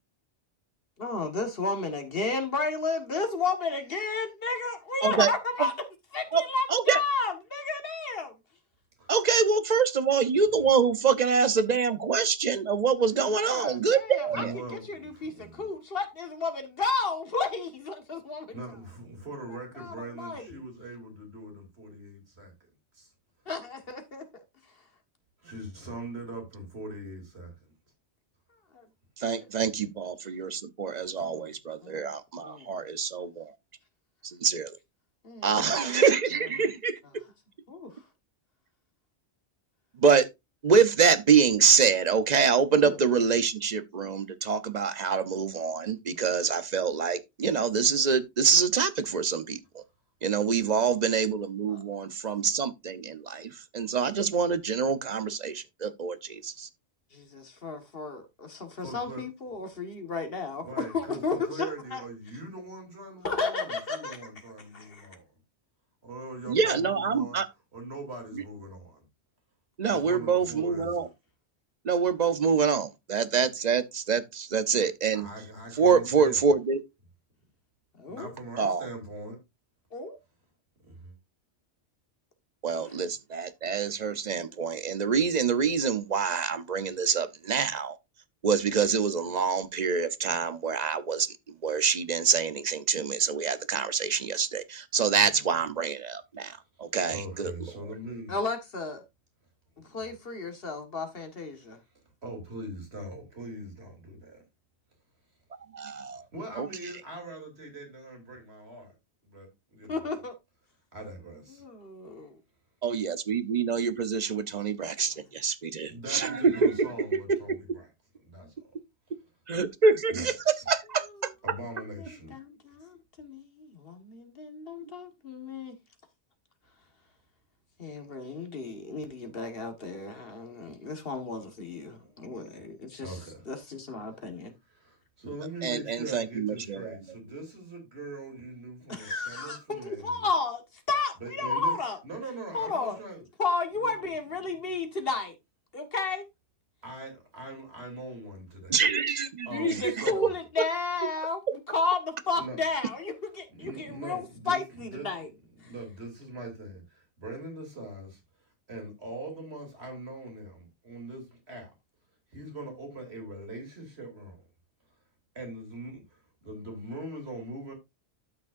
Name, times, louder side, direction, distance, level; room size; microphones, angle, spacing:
voice 1, 1.0-5.7 6.1-8.3 13.3-14.4 14.7-18.4 19.8-20.6 23.5-24.2 28.7-28.8 29.2-29.3 31.2-31.5 31.8-32.1 32.4-32.9 35.2-35.5 37.7-37.9 42.8-43.0 51.7-51.8 57.1-62.0 63.2-64.2 78.0-78.3 79.9-80.2 82.8-82.9 98.3-99.0 99.9-101.7 109.9-110.3 111.6-112.4 122.0-125.8 127.8-133.2 133.5-134.5 138.9-140.6 140.9-142.0 142.5-143.0 143.4-145.3 145.7-146.2 149.5-151.4 151.7-155.3, left 4 dB, 55° left, 1.7 m, -32 dB
voice 2, 6.7-7.0 9.1-14.5 29.2-33.5 34.2-34.8 35.4-37.0 40.0-40.3 40.6-49.8 50.2-56.7 66.5-67.5 68.3-68.4 69.8-71.1 71.8-75.3 75.8-76.8 78.6-78.9 82.6-88.0 88.4-97.5 105.7-106.2 106.6-106.7 112.8-116.7 117.1-117.2 119.5-121.3 124.8-124.9 135.6-137.0 148.7-150.1 151.5-151.6, right 6 dB, 45° right, 0.7 m, -26 dB
voice 3, 14.3-15.7 18.5-22.5 22.9-23.1 25.5-27.6 58.8-59.2 59.5-59.6 60.6-64.9 66.0-67.4 67.7-69.1 69.9-71.1 75.1-76.4 78.0-79.4 80.8-81.1 97.1-98.3 99.8-100.1 102.2-104.4 106.3-108.9 109.2-110.0 110.9-111.6 115.8-117.9 118.2-118.5 120.1-120.3 121.4-122.3 130.6-130.7 131.7-132.7 133.0-133.5 134.7-140.3 141.2-141.7 142.0-143.2 143.8-144.1 144.4-144.5 146.8-148.8 149.4-150.3 152.3-152.6 153.5-158.2 158.7-161.7 162.3-164.4 165.3-167.7, right 2 dB, 70° right, 3.2 m, -42 dB
12.0 x 6.1 x 2.5 m
omnidirectional pair, 1.1 m